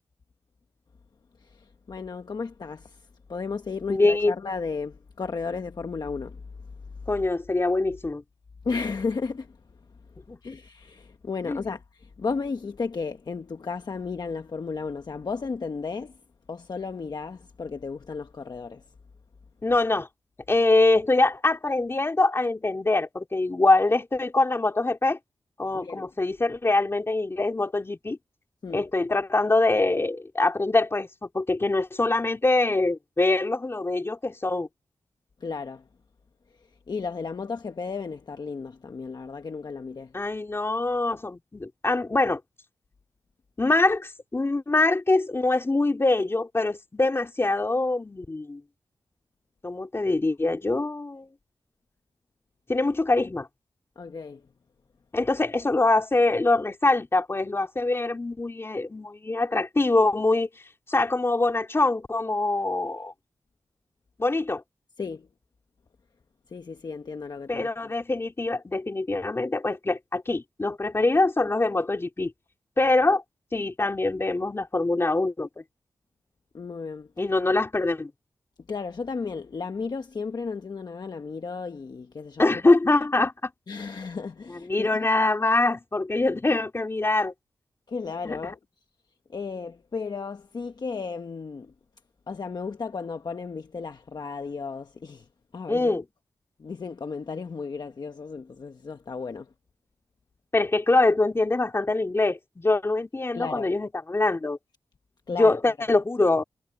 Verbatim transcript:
Bueno, ¿cómo estás? Podemos seguir nuestra Bien, charla de corredores de Fórmula Uno. coño, sería buenísimo. Bueno, o sea, vos me dijiste que en tu casa miran la Fórmula Uno. O sea, ¿vos entendés o solo mirás porque te gustan los corredores? No, no. Eh, estoy a- aprendiendo a entender, porque igual estoy con la MotoGP, o Bien. como se dice realmente en inglés, MotoGP. Mm, Estoy tratando de aprender, pues, porque que no es solamente verlos lo bellos que son. claro. Y los de la MotoGP deben estar lindos también, la verdad que nunca la miré. Ay, no, son, ah, bueno, Marx, Márquez no es muy bello, pero es demasiado, mm, ¿cómo te diría yo? Tiene mucho carisma. Ok. Entonces eso lo hace, lo resalta, pues lo hace ver muy, eh, muy atractivo, muy, o sea, como bonachón, como bonito. Sí, sí, sí, sí, entiendo lo que te Pero refieres. definitiva, definitivamente, pues cla- aquí los preferidos son los de MotoGP. Pero sí también vemos la Fórmula Uno, pues, Muy bien. y no, no las perdemos. Claro, yo también la miro siempre, no entiendo nada, la miro y qué sé yo. La miro nada más porque yo tengo que mirar. Claro. Eh, pero sí que, mm, o sea, me gusta cuando ponen, viste, las radios y a veces Mm, dicen comentarios muy graciosos, entonces eso está bueno. Pero es que, Chloe, tú entiendes bastante el inglés. Yo no entiendo cuando Claro, ellos están hablando. Yo claro, te claro. lo juro.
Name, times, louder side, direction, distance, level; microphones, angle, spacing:
voice 1, 1.9-3.0 3.3-6.4 8.6-9.5 10.4-16.1 16.5-18.8 25.8-26.1 28.6-28.8 35.4-35.8 36.9-40.1 54.0-54.4 65.0-65.3 66.5-67.7 76.5-77.1 78.7-82.6 83.7-85.1 87.9-88.6 89.3-91.7 92.3-95.2 95.5-96.0 96.6-99.5 103.3-103.7 105.3-105.6, left 4 dB, 50° left, 1.2 m, -34 dB
voice 2, 3.9-4.3 7.1-8.2 10.3-10.4 11.4-11.7 19.6-20.1 20.5-25.2 25.6-28.2 28.7-34.7 40.1-42.4 43.6-48.6 49.6-51.3 52.7-53.5 55.1-60.5 60.9-63.1 64.2-64.6 67.5-72.3 72.8-73.2 73.5-75.6 77.2-78.1 82.4-83.5 84.5-87.3 88.2-88.5 95.7-96.0 100.5-104.6 105.3-106.4, left 2 dB, 30° left, 3.5 m, -24 dB
wide cardioid pair, 110°, 9 cm